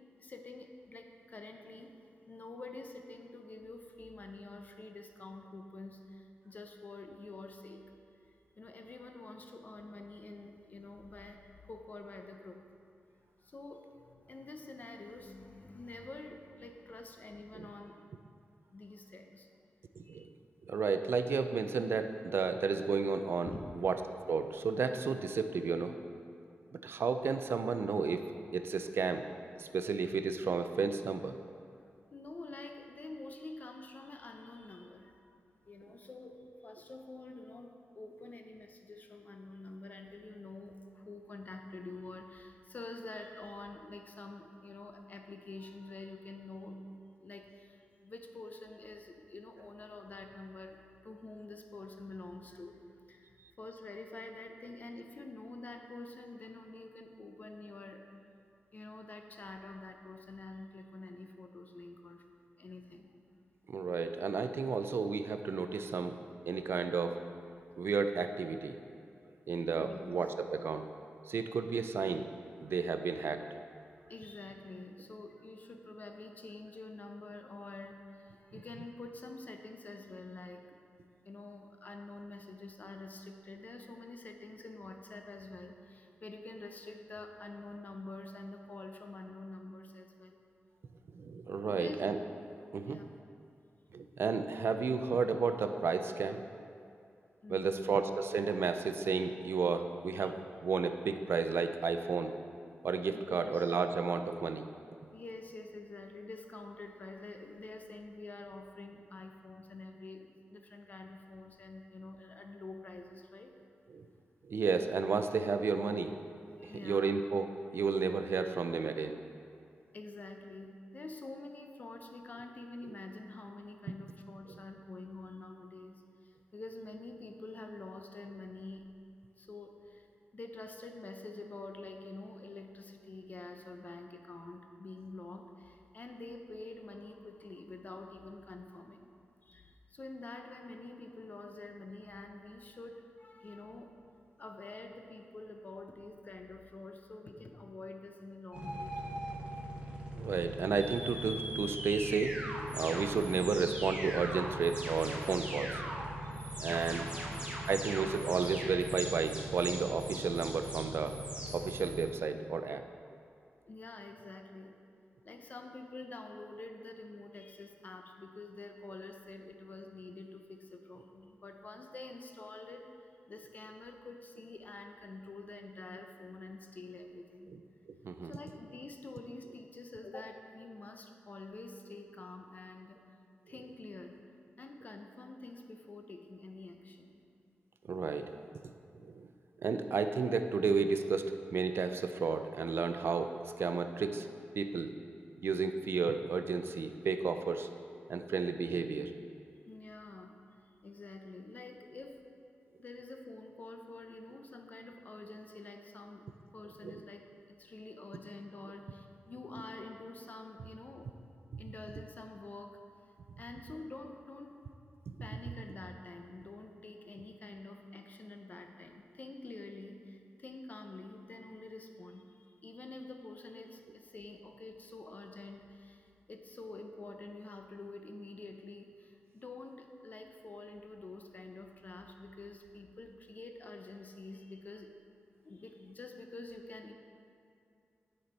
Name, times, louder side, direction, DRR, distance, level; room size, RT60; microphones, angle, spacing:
voice 1, 0.2-7.9 8.3-12.6 13.4-18.1 18.7-19.5 20.0-20.3 23.5-23.8 32.1-52.8 53.1-58.0 58.7-62.2 62.6-63.2 69.8-70.2 74.1-80.7 81.2-90.4 91.7-92.1 92.8-93.1 97.4-97.9 100.2-100.3 103.1-103.7 105.1-113.5 116.6-117.2 119.9-130.1 130.3-139.1 139.4-143.9 144.4-149.2 153.4-153.7 156.2-157.7 163.7-164.7 165.2-173.0 173.3-177.5 178.2-183.0 183.5-184.2 184.6-187.2 199.7-200.4 200.6-202.2 202.8-206.3 206.5-207.2 207.5-211.1 211.6-212.8 213.4-214.5 215.2-234.9 235.4-236.9, left 2 dB, 40° left, 4 dB, 0.5 m, -48 dB
voice 2, 20.0-20.3 20.7-23.5 23.8-26.0 26.8-28.3 28.5-29.3 29.6-31.3 63.7-66.2 66.5-67.2 67.8-68.7 69.5-70.9 71.3-72.3 72.6-73.4 91.1-92.2 92.7-93.0 93.9-96.4 97.5-102.4 102.8-104.7 113.9-114.0 114.5-116.1 116.6-119.2 150.1-152.4 152.7-155.8 156.6-157.1 157.7-161.2 161.5-162.8 177.9-178.3 187.9-188.3 188.9-189.3 189.6-194.3 194.6-194.9 195.4-197.7 198.1-199.1 206.8-207.0, right 5 dB, 65° right, 9 dB, 0.3 m, -32 dB
sound 1, 148.5-162.0, right 1 dB, 25° right, 1.1 m, -40 dB
9.4 x 4.3 x 4.1 m, 2.4 s
wide cardioid pair, 160°, 4 cm